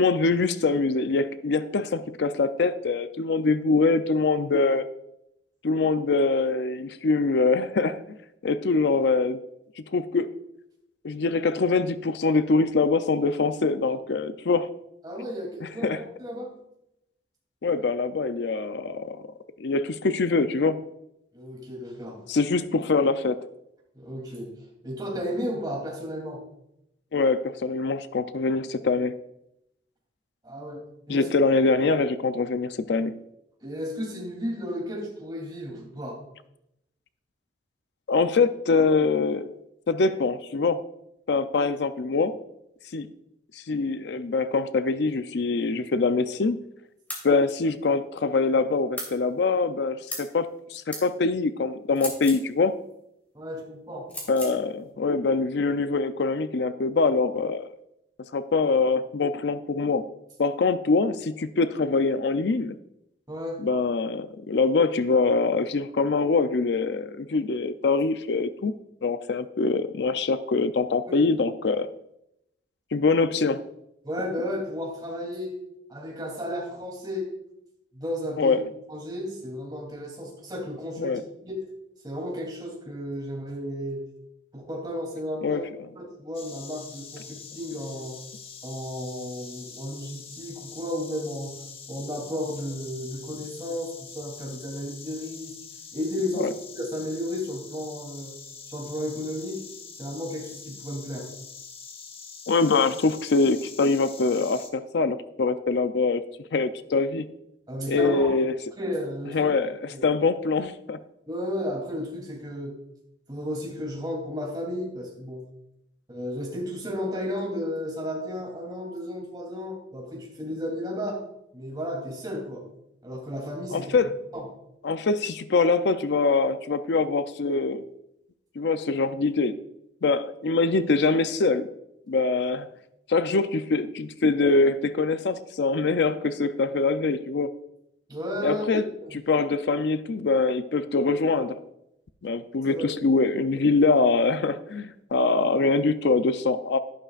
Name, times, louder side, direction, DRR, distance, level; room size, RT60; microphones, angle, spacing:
voice 1, 0.0-4.9 5.6-8.0 8.4-9.4 9.9-10.3 11.0-14.7 15.6-16.0 17.6-19.3 19.6-20.8 22.3-23.4 27.1-29.1 31.1-33.1 38.1-39.5 39.9-40.8 41.3-42.4 42.9-43.1 43.6-46.6 47.2-52.7 54.3-57.7 58.3-60.1 60.4-62.7 63.6-68.7 69.0-71.9 72.9-73.6 78.4-78.6 81.0-81.2 85.4-85.6 96.3-96.5 102.5-106.2 106.5-107.3 107.9-108.6 109.3-111.0 123.7-124.1 124.8-127.8 128.6-129.6 130.0-131.7 132.1-132.7 133.1-137.5 138.4-138.9 139.1-141.6 142.2-146.8, left 3 dB, 70° left, 11 dB, 0.5 m, -24 dB
voice 2, 15.0-15.9 16.2-16.5 21.3-22.2 23.9-24.5 24.8-26.4 30.4-31.3 33.6-36.2 53.3-54.1 63.3-63.6 71.1-71.3 74.0-75.6 75.9-77.3 77.9-78.6 78.9-81.6 82.0-84.0 84.5-85.6 85.9-88.2 88.6-91.6 91.9-95.6 95.9-98.4 98.7-99.6 100.0-101.3 107.7-108.3 108.8-109.5 109.9-110.0 111.3-112.8 113.3-115.4 116.1-121.2 121.5-122.7 123.0-123.9 124.3-124.5 138.1-139.2 142.7-142.9, equal, 20° right, -1 dB, 2.9 m, -33 dB
sound 1, 47.1-47.3 49.0-49.1 50.1-50.3 50.9-51.1 51.9-52.4 54.1-54.6, left 1 dB, 10° left, 2.5 m, -35 dB
Insect, 86.3-104.7, left 6 dB, 30° left, 0.9 m, -44 dB
11.5 x 11.5 x 2.4 m, 0.82 s
head